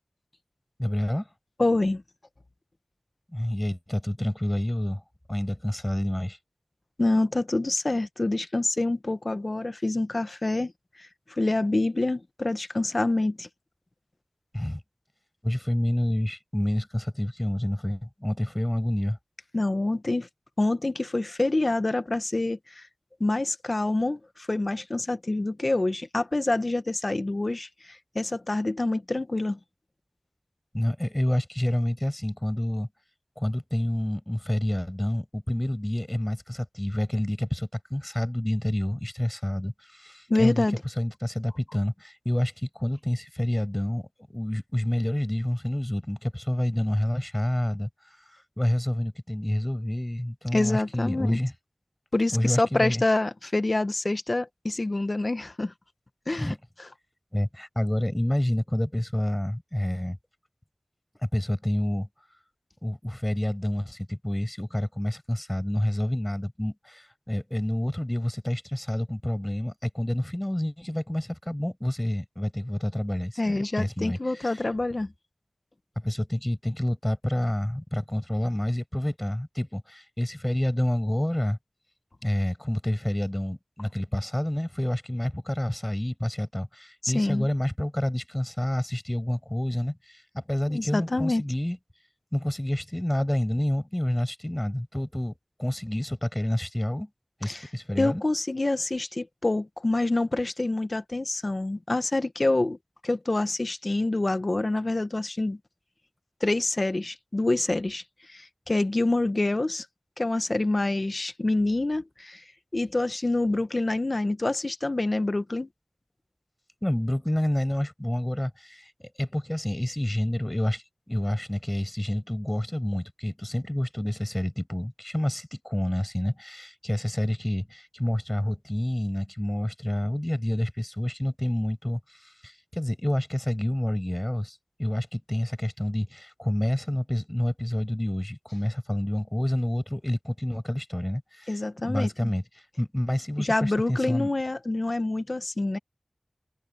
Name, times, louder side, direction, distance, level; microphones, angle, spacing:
voice 1, 0.8-1.3 3.3-5.0 5.3-6.4 14.5-14.8 15.4-19.2 30.7-32.9 33.4-40.6 41.0-44.1 44.3-47.9 48.6-51.5 52.3-53.0 56.4-56.6 57.3-60.2 61.2-62.1 62.8-74.6 75.9-81.6 82.2-91.8 92.3-95.3 95.6-97.1 97.4-98.2 116.8-118.9 119.2-141.6 141.8-142.4 142.8-144.3, left 1 dB, 20° left, 6.6 m, -28 dB
voice 2, 1.6-2.0 7.0-10.7 11.0-13.5 19.5-20.3 20.6-22.9 23.2-29.6 40.3-40.8 50.5-51.4 52.1-55.7 56.3-56.5 73.4-75.1 87.0-87.5 90.7-91.4 97.4-97.6 98.0-102.8 103.0-105.6 106.4-109.9 110.2-112.4 112.7-115.7 141.5-142.3 143.4-145.8, left 2 dB, 60° left, 1.2 m, -26 dB
wide cardioid pair, 55°, 0 cm